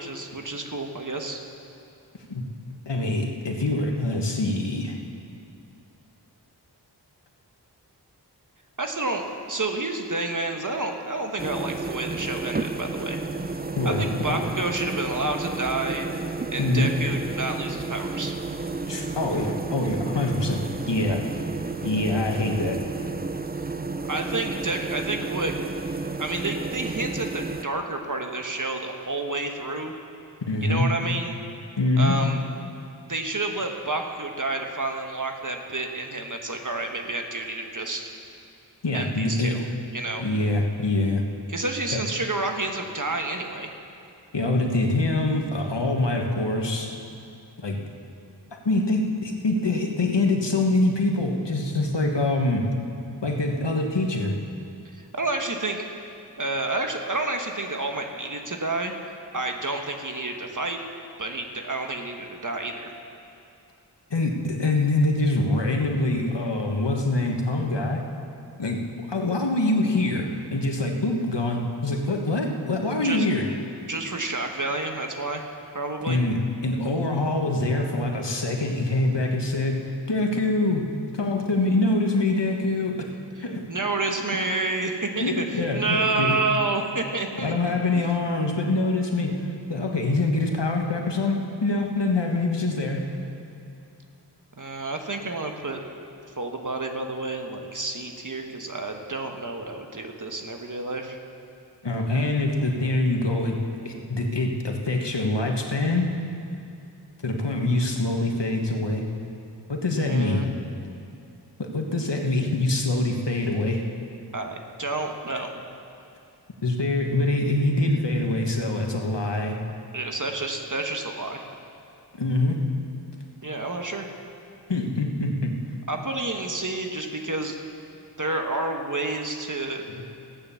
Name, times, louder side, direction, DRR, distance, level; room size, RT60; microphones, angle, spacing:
voice 1, 0.0-1.4 8.8-13.2 13.8-16.1 16.5-18.3 24.1-25.5 26.2-29.9 30.6-31.4 32.0-32.4 33.1-38.1 38.9-39.6 39.9-40.2 41.5-43.7 54.9-55.8 56.4-58.9 59.3-60.8 61.2-62.9 73.0-73.3 73.9-75.4 75.7-76.2 83.7-88.0 94.6-95.8 96.4-101.2 109.9-110.5 114.3-115.7 119.9-121.4 123.4-124.1 125.9-127.6 128.2-129.8, right 2 dB, 50° right, 4 dB, 1.3 m, -29 dB
voice 2, 2.8-5.0 13.8-14.5 16.6-17.0 18.9-21.3 21.8-22.8 30.4-30.9 31.8-32.2 38.8-39.7 40.2-41.3 41.9-42.0 44.3-46.9 47.6-47.8 48.6-52.7 53.2-54.3 64.1-68.0 68.6-73.5 76.1-80.9 81.1-83.1 83.4-83.6 85.2-86.4 87.4-89.4 89.7-93.1 101.8-106.1 107.2-109.0 109.7-110.5 111.6-113.8 116.6-119.6 122.2-122.7 124.7-125.7 129.9-130.0, left 2 dB, 85° left, 2 dB, 1.4 m, -24 dB
sound 1, 11.4-27.6, right 3 dB, 25° right, 0.5 m, -32 dB
15.0 x 8.9 x 6.9 m, 2.6 s
wide cardioid pair, 45°, 41 cm